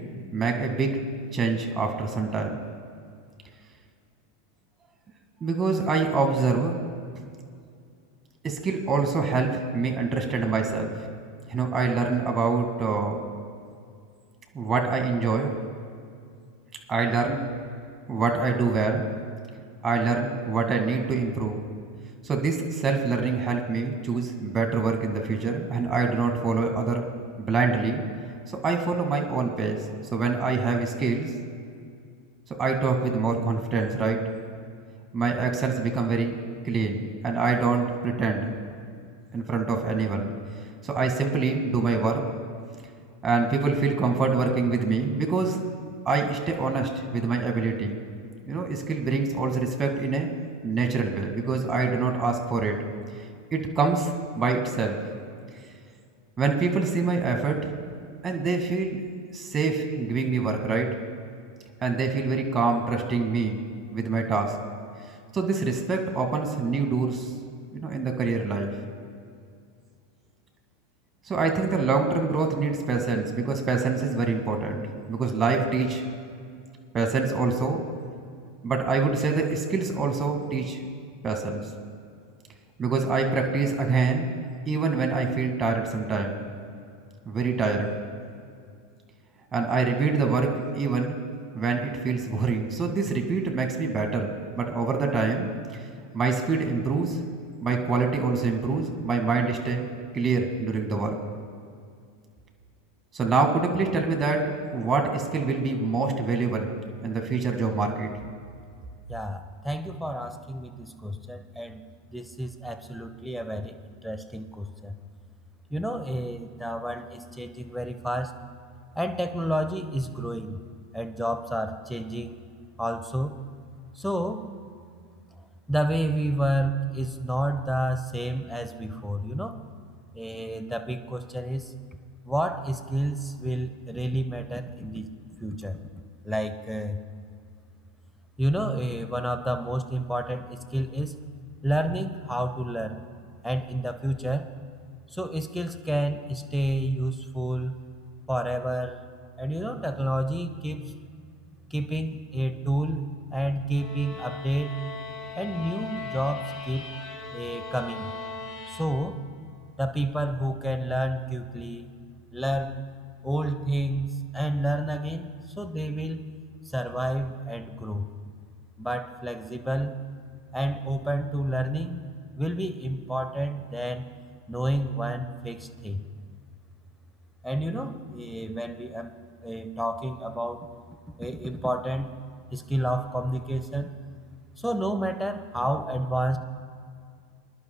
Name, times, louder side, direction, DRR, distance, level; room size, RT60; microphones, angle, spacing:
voice 1, 0.3-1.0 1.3-2.6 5.4-6.8 8.4-10.9 11.5-13.2 14.5-15.5 16.9-17.5 18.1-19.0 19.8-21.6 22.2-27.1 27.4-28.0 28.6-29.8 30.1-31.3 32.6-34.2 35.1-36.4 36.6-38.5 39.3-40.3 40.8-42.2 43.2-45.6 46.1-48.0 48.5-50.3 50.6-52.8 53.5-55.0 56.4-57.7 58.2-59.0 59.3-60.9 61.8-63.6 63.9-64.6 65.3-67.3 67.7-68.7 71.3-74.8 75.1-76.0 76.9-77.8 78.6-80.8 81.2-81.6 82.8-84.3 84.7-86.4 87.3-87.9 89.5-90.5 90.8-91.2 91.5-95.5 96.1-97.2 97.6-99.8 100.1-101.2 103.1-104.4 104.7-106.7 107.0-108.1, right 4 dB, 25° right, 4 dB, 2.0 m, -25 dB
voice 2, 109.1-111.8 112.1-113.8 114.0-115.0 115.7-118.3 118.9-120.6 120.9-122.4 122.8-123.3 123.9-124.5 125.7-129.6 130.1-131.7 132.3-135.1 135.4-135.8 136.2-137.0 138.4-141.1 141.6-143.0 143.4-144.4 145.1-147.8 148.3-149.0 149.4-150.9 151.7-153.0 153.3-154.7 155.3-157.0 157.3-158.1 158.7-159.2 159.8-161.9 162.3-162.8 163.2-165.3 165.6-166.2 166.7-168.1 168.8-169.9 170.5-172.1 172.4-174.1 174.5-176.0 177.4-179.1 179.4-180.7 181.2-182.1 182.5-183.9 184.6-186.4, right 1 dB, ahead, 8 dB, 0.9 m, -29 dB
sound 1, 153.7-159.4, left 3 dB, 25° left, 2.6 m, -39 dB
26.0 x 11.0 x 2.3 m, 2.2 s
hypercardioid pair, 95°, 0 cm